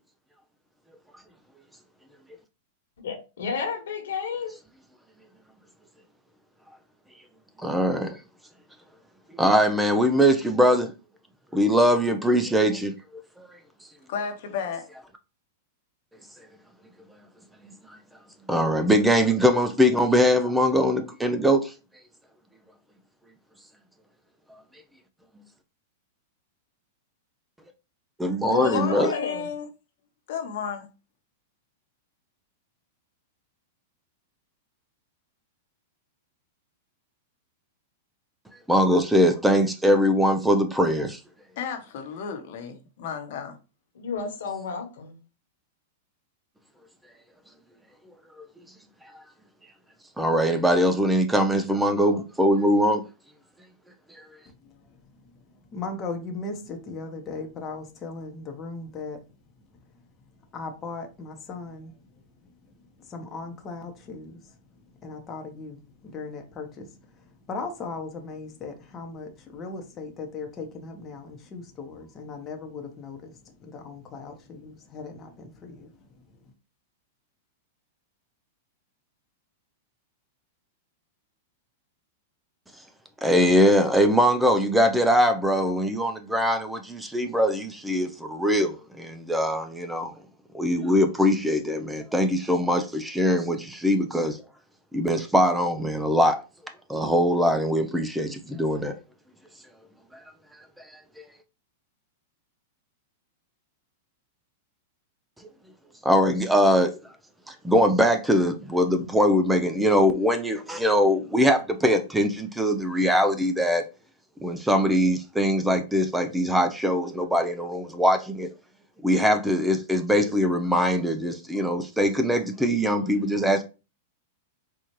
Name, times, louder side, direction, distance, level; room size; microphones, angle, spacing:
voice 1, 3.0-4.5 28.5-29.5 43.9-45.2, left 5 dB, 80° left, 1.3 m, -31 dB
voice 2, 7.6-8.2 9.4-10.9 11.5-12.9 13.4-13.5 18.5-21.7 28.2-29.1 38.7-41.2 48.4-48.5 50.2-53.0 83.2-90.1 90.5-94.4 94.9-96.4 96.9-98.9 106.0-107.0 107.5-113.8 114.4-118.5 119.0-123.6, equal, 5° right, 0.4 m, -22 dB
voice 3, 14.1-14.9 28.6-29.7 30.3-30.9 41.6-43.6, left 6 dB, 60° left, 0.9 m, -33 dB
voice 4, 54.6-55.0 55.7-59.2 60.5-62.5 63.0-64.6 65.0-76.4, left 3 dB, 25° left, 0.8 m, -38 dB
4.3 x 2.4 x 3.0 m
hypercardioid pair, 125°, 0 cm